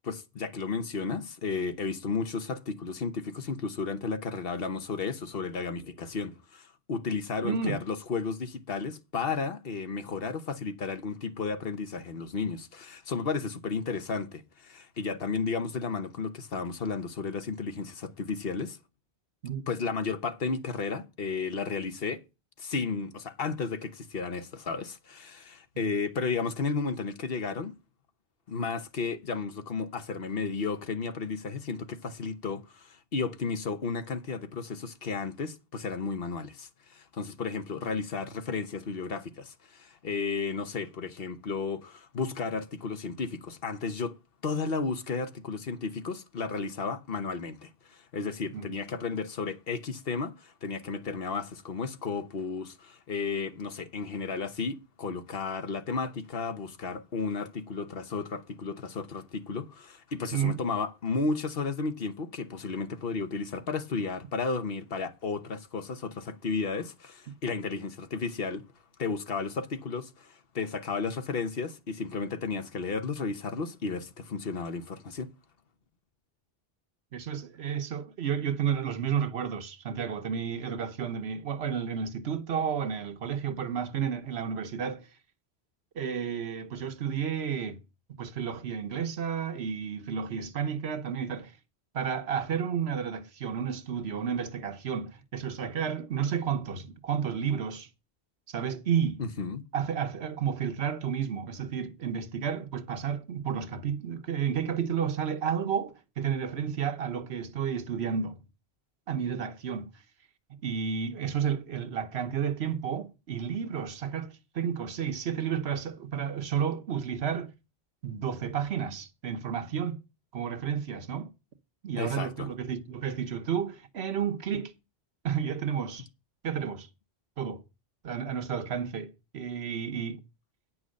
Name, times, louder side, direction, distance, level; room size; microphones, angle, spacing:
voice 1, 0.0-18.8 19.7-22.2 22.6-27.7 28.5-44.2 44.4-68.6 69.0-75.3 99.2-99.6 122.0-122.5, left 4 dB, 65° left, 1.2 m, -33 dB
voice 2, 7.4-7.8 19.4-19.7 25.8-25.9 48.5-48.8 60.3-60.6 67.3-67.4 77.1-85.1 85.9-87.8 88.2-91.5 91.9-97.9 98.5-99.2 99.7-108.4 109.1-109.9 110.5-117.5 118.0-120.0 120.3-121.3 121.8-124.7 125.2-126.1 126.4-126.9 127.4-127.6 128.0-130.2, right 7 dB, 85° right, 1.2 m, -31 dB
9.5 x 6.2 x 6.3 m
omnidirectional pair, 1.0 m